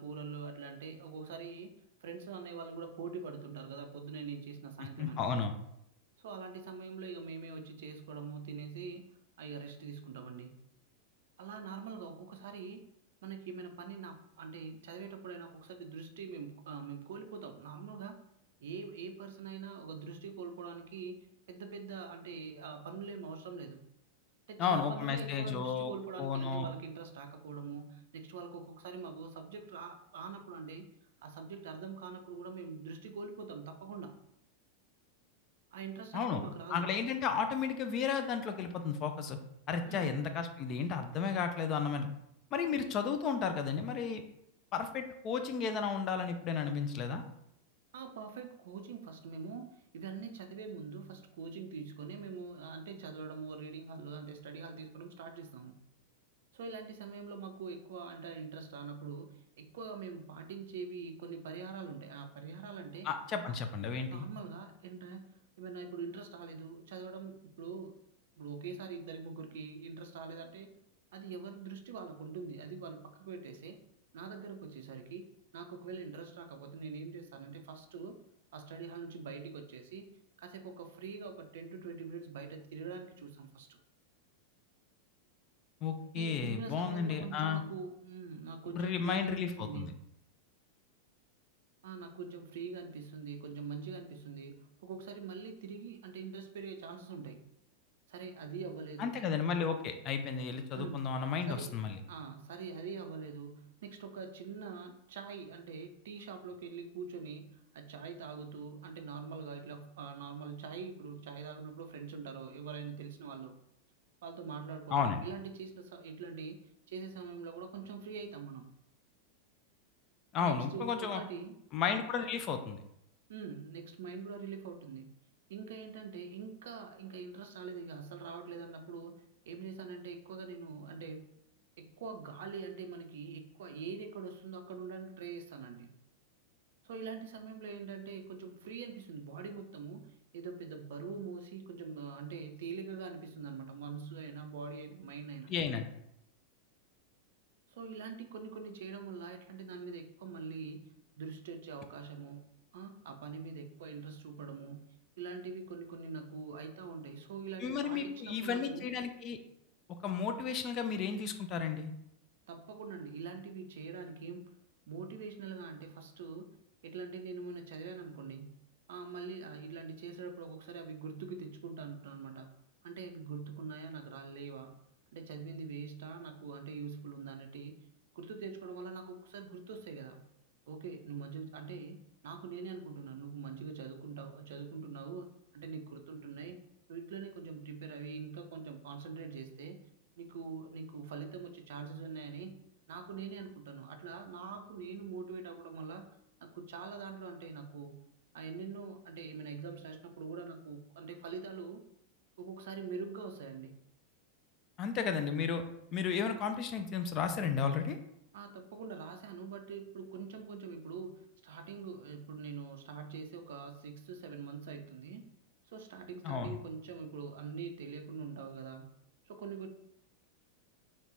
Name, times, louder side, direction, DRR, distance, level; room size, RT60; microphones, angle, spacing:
voice 1, 0.0-1.7 2.0-5.5 6.2-10.6 11.4-12.8 13.2-18.2 18.6-23.8 24.5-30.9 31.2-34.2 35.7-36.9 39.8-40.2 47.9-55.8 56.5-63.1 63.5-63.6 64.1-67.9 68.4-70.7 71.1-73.8 74.1-75.3 75.5-78.2 78.5-80.1 80.4-83.8 86.1-89.9 91.8-97.4 98.1-99.2 100.7-101.1 101.5-101.8 102.1-113.6 114.2-118.7 120.4-121.6 123.3-125.1 125.5-131.3 131.8-135.9 136.8-145.5 147.7-150.9 151.2-152.4 152.7-154.9 155.2-158.9 162.5-164.5 164.9-166.5 166.8-168.6 168.9-172.5 172.8-174.8 175.1-177.8 178.1-180.2 180.7-186.6 186.9-189.8 190.2-192.6 192.9-196.1 196.4-198.0 198.3-201.8 202.4-203.8 208.3-215.2 215.7-218.9 219.3-219.7, right 5 dB, 60° right, 7 dB, 0.4 m, -44 dB
voice 2, 4.8-5.5 24.6-25.9 26.2-26.7 36.1-36.4 36.7-39.4 39.7-42.1 42.5-44.2 44.7-47.2 63.0-64.3 85.8-87.6 88.7-89.9 99.0-102.0 114.9-115.2 120.3-121.2 121.7-122.8 145.5-145.8 157.6-159.4 160.0-161.9 204.8-205.6 205.9-208.0 216.2-216.6, left 6 dB, 35° left, 7 dB, 0.4 m, -33 dB
2.9 x 2.8 x 3.2 m, 0.77 s
figure-of-eight pair, 90°, 0 cm